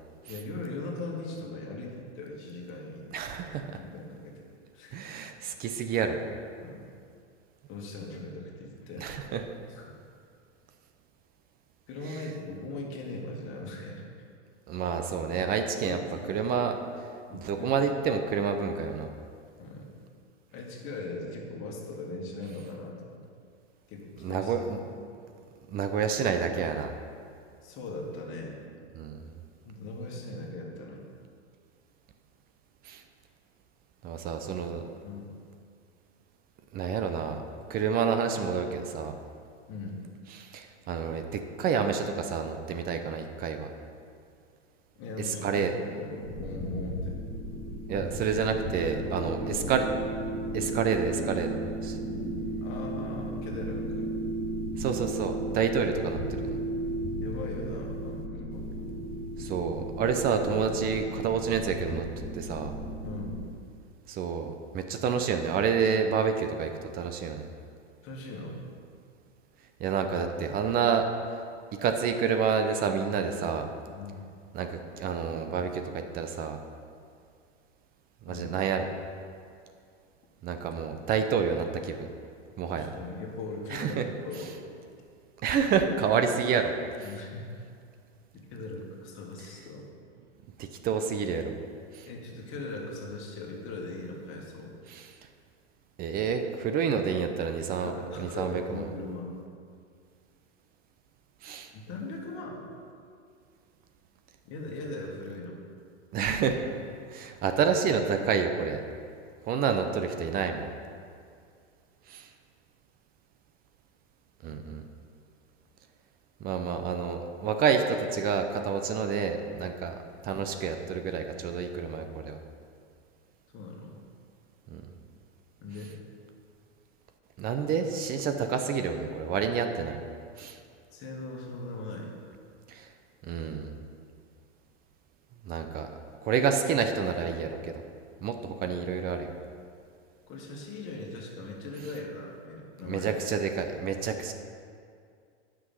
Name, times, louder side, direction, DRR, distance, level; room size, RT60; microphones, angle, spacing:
voice 1, 0.3-4.5 4.7-5.0 6.6-6.9 7.7-9.1 9.8-10.0 11.9-14.0 15.9-16.5 17.3-17.7 19.6-19.9 20.5-23.2 23.9-25.0 27.6-28.6 29.6-31.0 35.0-35.3 39.7-40.0 45.0-47.2 49.0-49.9 52.6-54.2 56.2-56.3 57.2-58.7 63.0-63.4 65.0-65.2 68.0-68.6 73.9-74.3 78.3-78.5 82.7-84.6 87.0-87.5 88.3-89.9 92.1-94.7 97.8-99.3 101.7-102.6 104.4-105.6 114.5-114.7 119.7-119.8 123.5-124.0 125.6-125.9 130.9-132.1 140.3-143.1, left 2 dB, 35° left, -2 dB, 2.2 m, -39 dB
voice 2, 3.1-3.6 4.9-6.2 9.0-9.4 14.7-16.0 16.3-16.8 17.3-19.1 24.2-24.8 25.7-26.9 29.0-29.4 32.8-33.0 34.0-34.8 36.7-37.4 37.7-39.1 40.3-43.7 45.2-45.7 47.9-49.8 50.5-52.0 54.8-56.2 59.4-62.1 62.3-62.7 64.1-67.5 69.8-71.1 71.8-73.7 74.5-76.6 78.3-78.9 80.4-82.1 82.6-82.9 83.7-84.0 85.4-86.7 90.6-91.5 91.9-92.1 94.9-95.0 96.0-98.8 101.4-101.7 106.1-106.6 107.1-108.8 109.5-110.7 112.1-112.3 114.4-114.8 116.4-122.4 124.7-124.8 127.4-130.0 130.4-130.6 132.7-132.9 133.3-133.7 135.4-135.9 136.2-137.7 138.2-139.3 142.9-144.3, right 6 dB, 25° right, 7 dB, 0.6 m, -29 dB
sound 1, 46.2-63.4, right 1 dB, ahead, 1.5 m, -35 dB
9.7 x 6.2 x 5.5 m, 2.3 s
hypercardioid pair, 125°, 35 cm